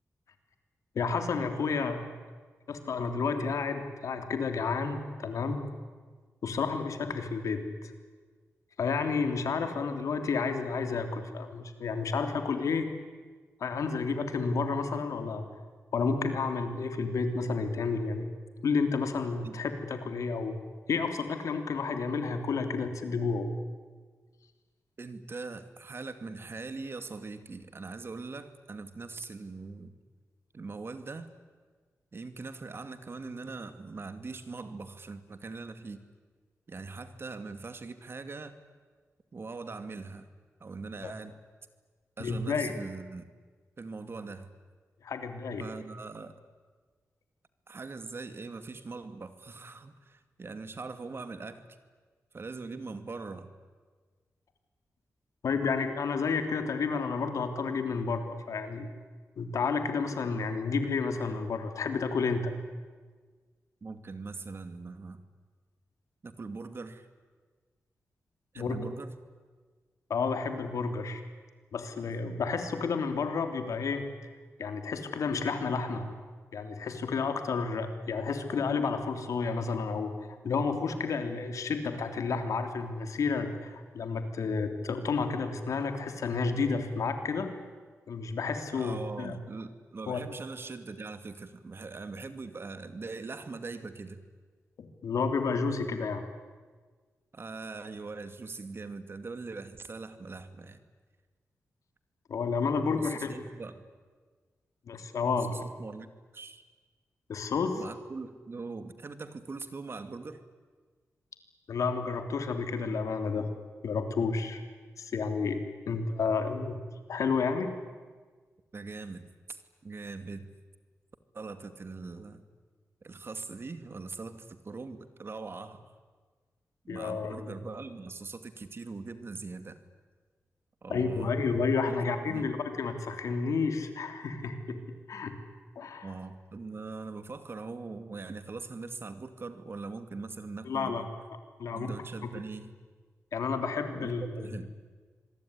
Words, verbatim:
يا حسن يا اخويا، يا اسطى انا دلوقتي قاعد قاعد كده جعان تمام. والصراحه مفيش اكل في البيت. فيعني مش عارف، انا دلوقتي عايز عايز اكل، فمش يعني مش عارف اكل ايه. انزل اجيب اكل من بره مثلا، ولا ولا ممكن اعمل ايه في البيت مثلا يتعمل؟ يعني قول لي انت مثلا بتحب تاكل ايه، او ايه ابسط اكله ممكن واحد يعملها ياكلها كده تسد جوعه. انت حالك من حالي يا صديقي. انا عايز اقول لك انا في نفس ال- الموال ده. يمكن افرق عنك كمان ان انا ما عنديش مطبخ في المكان اللي انا فيه. يعني حتى ما ينفعش اجيب حاجة واقعد اعملها او ان انا قاعد دي اشغل نفسي تضايق. بال- بالموضوع ده. دي حاجه تضايق. فحاجة ازاي؟ ايه مفيش مطبخ؟ يعني مش هعرف اقوم اعمل اكل، فلازم اجيب من بره. طيب يعني انا زيك كده تقريبا، انا برضه هضطر اجيب من بره، فيعني تعالى كده مثلا، يعني نجيب ايه مثلا من بره؟ تحب تاكل إيه انت؟ ممكن مثلا ناكل برجر. تحب برجر. البرجر؟ اه بحب البرجر. بس بحسه كده من بره بيبقى ايه، يعني تحسه كده مش لحمه لحمه. يعني تحسه كده اكتر، يعني تحسه كده قالب على فول صويا مثلا، او اللي هو ما فيهوش كده ال- الشده بتاعت اللحمه، عارف النسيره لما ت- تقطمها كده باسنانك تحس ان هي شديده في معاك كده. مش بحسه اه، كده. ل- ما هو بحبش انا الشدة دي على فكرة. بحب انا بحبه يبقى دا... لحمة دايبة كده. اللي هو بيبقى جوسي كده يعني. آه ايوه، الجوس الجامد ده ده اللي بحسها لحمة لحمة يعني. هو الامانه البرجر حلو. والصوصات بقى. بس الصوصات اه. ما اقولكش. الصوص. مع كل سلو، بتحب تاكل كل سلو مع البرجر؟ لا ما جربتوش قبل كده الأمانة ده. جربتوش. بس يعني انت حلو يعني. ده جامد جامد. سلطة ال- الخس دي ولا سلطة الكرنب روعة. مع البرجر يا بقى مع الصوصات الكتير وجبنة زيادة. ايوه اه ايوه ايوه، احنا قاعدين بتدي. دلوقتي ما تسخنيش. اه انا أنا بفكر اهو، يعني خلاص هنرسى على البرجر ولا ممكن مثلا لا لا ناكل لا ممكن. سندوتشات بانيه؟ يعني انا بحب ال... بتحب إيه؟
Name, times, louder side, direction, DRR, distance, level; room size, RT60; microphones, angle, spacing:
voice 1, 0.9-2.0 2.7-5.6 6.4-7.6 8.8-12.9 13.6-15.5 15.9-18.3 18.6-20.6 20.9-23.5 41.0-41.1 42.2-42.7 45.0-45.6 55.4-58.9 59.4-62.5 68.5-68.8 70.1-71.2 71.7-74.1 74.6-76.1 76.5-80.1 80.4-87.5 88.1-89.3 90.1-90.2 94.8-96.2 102.3-103.4 104.9-105.6 107.3-107.8 111.7-113.5 113.8-114.6 115.0-115.6 115.9-116.8 117.1-117.7 126.9-127.4 130.9-134.8 135.1-135.3 135.7-136.1 140.6-141.0 141.6-141.9 142.2-142.3 143.3-144.5, left 4 dB, 80° left, 7 dB, 3.2 m, -31 dB
voice 2, 25.0-29.9 30.5-31.3 32.1-36.0 36.7-38.6 39.3-40.3 40.6-41.4 42.2-43.2 43.8-44.5 45.6-46.3 47.7-51.7 52.3-53.5 63.8-65.2 66.2-67.1 68.5-69.1 88.7-94.2 97.3-100.8 102.9-103.8 105.5-106.6 107.7-110.4 118.7-120.5 121.3-122.4 123.0-125.9 126.8-129.8 130.8-131.3 131.9-132.0 132.3-132.4 136.0-141.1 141.7-142.8 144.0-144.7, right 3 dB, 45° right, 10 dB, 2.5 m, -41 dB
26.5 x 22.5 x 9.9 m, 1.5 s
cardioid pair, 65°, 5 cm